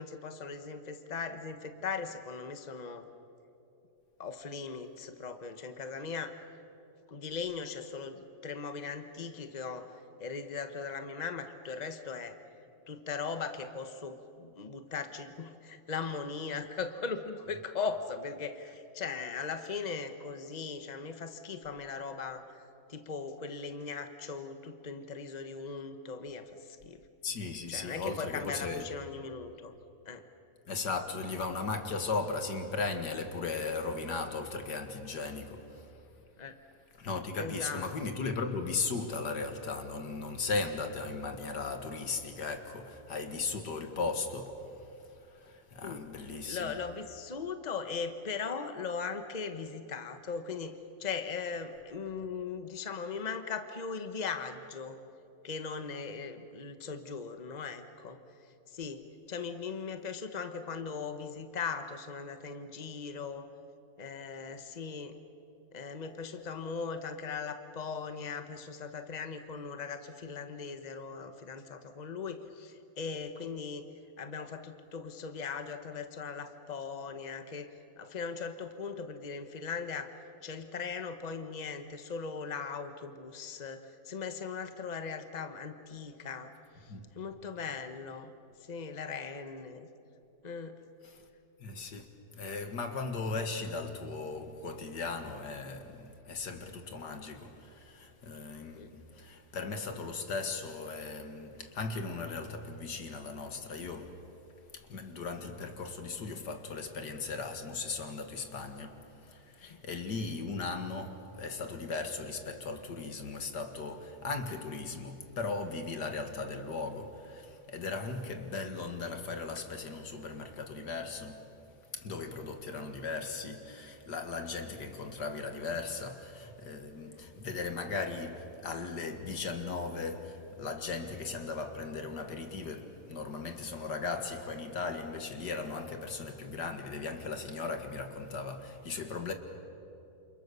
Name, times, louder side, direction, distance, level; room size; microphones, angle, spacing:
voice 1, 0.0-3.1 4.2-6.3 7.1-12.3 12.9-22.6 22.9-27.0 27.7-29.7 30.0-30.2 36.4-36.6 37.4-37.9 45.8-46.0 46.4-55.0 55.4-58.2 58.7-63.5 64.0-65.2 65.7-73.8 74.2-77.7 78.0-80.1 80.4-86.5 86.8-88.3 88.6-89.9 90.4-90.8 98.8-98.9 109.6-109.8, left 5 dB, 30° left, 1.2 m, -39 dB
voice 2, 27.2-28.9 30.7-35.9 37.0-46.7 86.9-87.1 91.0-91.2 91.6-92.1 92.3-104.3 104.7-121.6 121.9-139.3, left 4 dB, 90° left, 2.4 m, -37 dB
28.5 x 28.0 x 6.9 m
omnidirectional pair, 1.7 m